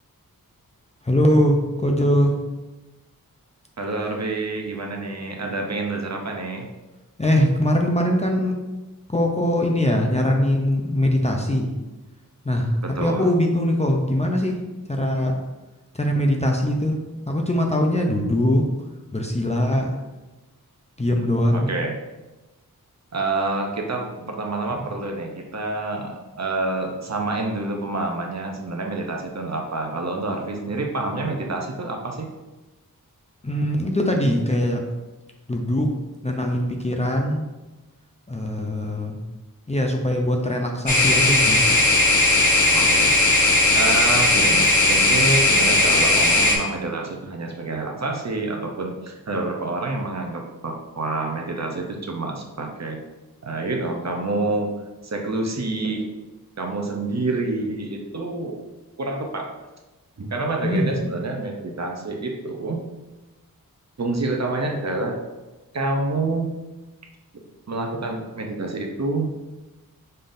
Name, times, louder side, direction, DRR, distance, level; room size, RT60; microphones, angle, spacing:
voice 1, 1.0-2.3 7.2-8.6 9.1-11.7 12.4-14.6 14.9-15.4 15.9-17.0 17.3-18.6 19.1-19.9 21.0-21.8 33.4-34.8 35.5-35.9 36.2-37.5 38.3-39.2 39.7-41.7 60.6-60.9, left 1 dB, 20° left, 1 dB, 0.5 m, -21 dB
voice 2, 3.8-6.7 12.8-13.3 21.5-22.0 23.1-32.3 42.7-43.2 43.7-53.0 53.4-54.7 55.0-56.1 56.6-58.6 59.0-59.5 60.2-62.9 64.0-65.2 65.7-66.5 67.7-69.3, right 2 dB, 50° right, 1 dB, 0.7 m, -27 dB
sound 1, 40.9-46.6, left 2 dB, 55° left, 0.9 m, -17 dB
5.4 x 3.8 x 2.6 m, 1.1 s
wide cardioid pair, 80°, 36 cm